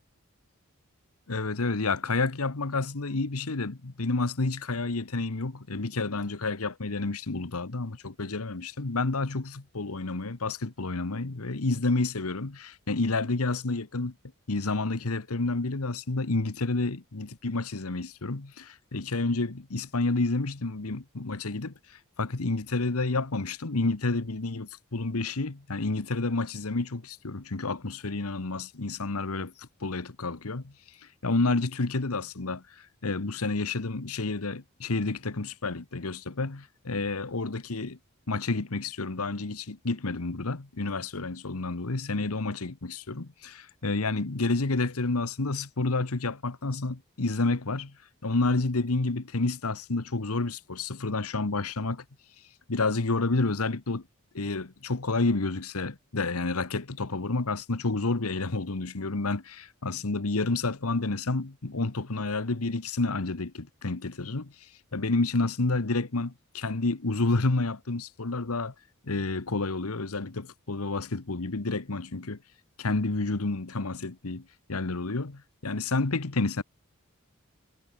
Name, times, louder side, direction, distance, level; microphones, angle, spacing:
voice 1, 1.3-14.1 14.5-21.7 22.2-30.7 31.2-38.0 38.3-47.9 48.2-52.0 52.7-54.0 54.3-64.5 64.9-68.7 69.0-72.4 72.8-76.6, left 3 dB, 85° left, 1.3 m, -29 dB
head